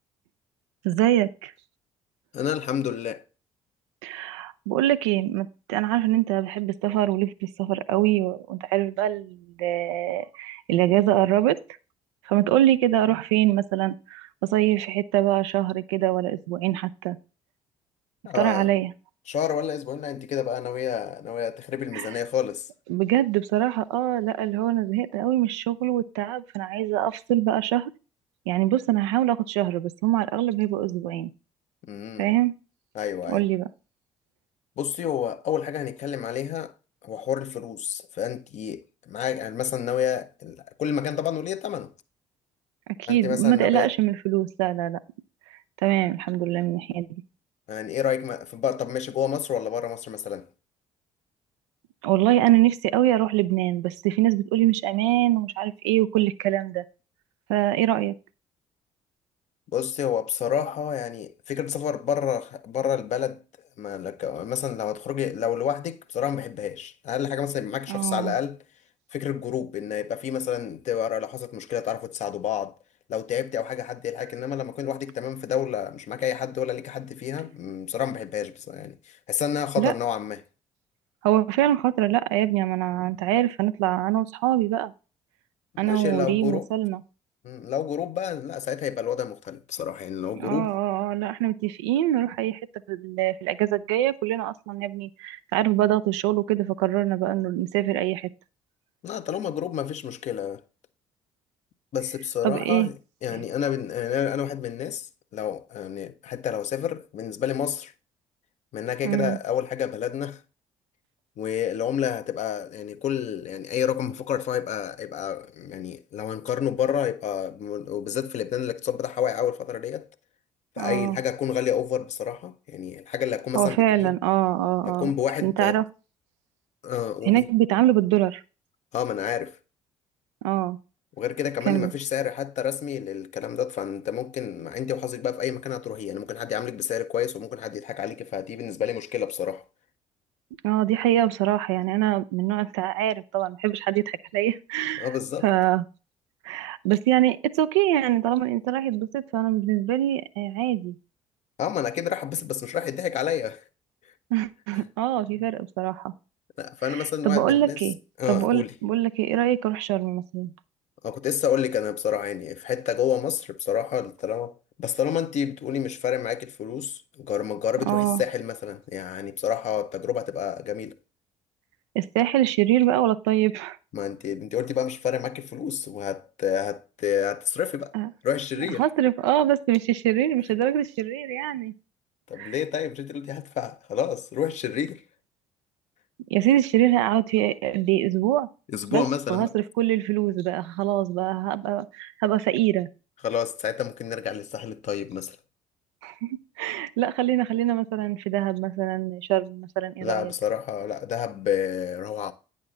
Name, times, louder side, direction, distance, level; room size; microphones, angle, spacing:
voice 1, 0.8-1.5 4.0-11.6 12.3-17.2 18.3-18.9 21.9-22.1 22.9-27.9 28.5-31.3 32.2-32.5 33.3-33.7 43.0-45.0 45.8-47.2 52.0-56.8 57.5-58.1 67.9-68.3 79.8-79.9 81.2-84.9 85.8-87.0 90.4-92.6 92.9-98.3 102.4-102.9 109.0-109.4 120.8-121.2 123.5-125.1 125.4-125.8 127.2-128.4 130.4-130.8 131.7-131.9 140.6-145.1 145.4-145.9 146.4-151.0 154.3-156.1 156.9-158.0 158.3-160.5 167.9-168.2 171.9-173.8 177.9-178.1 178.5-181.7 182.4-182.6 186.3-188.5 188.9-192.9 196.0-200.3, right 14 dB, 70° right, 0.5 m, -24 dB
voice 2, 2.3-3.2 18.2-18.7 19.3-22.7 31.8-32.3 32.9-33.4 34.8-36.7 37.0-41.9 43.1-43.9 47.7-50.5 59.7-63.4 63.8-68.6 69.1-72.8 73.1-80.4 85.7-86.7 87.4-90.7 99.0-100.6 101.9-103.0 103.2-105.1 105.3-107.9 108.7-110.4 111.4-120.1 120.8-124.1 124.8-125.8 126.8-127.4 128.9-129.6 131.2-139.6 145.0-145.4 151.6-153.6 156.6-157.8 158.2-158.7 161.0-170.9 173.9-177.9 178.2-178.8 182.3-185.0 188.7-189.5 193.2-195.4 200.0-202.3, left 9 dB, 50° left, 0.8 m, -29 dB
9.5 x 6.5 x 3.7 m
figure-of-eight pair, 45°, 15 cm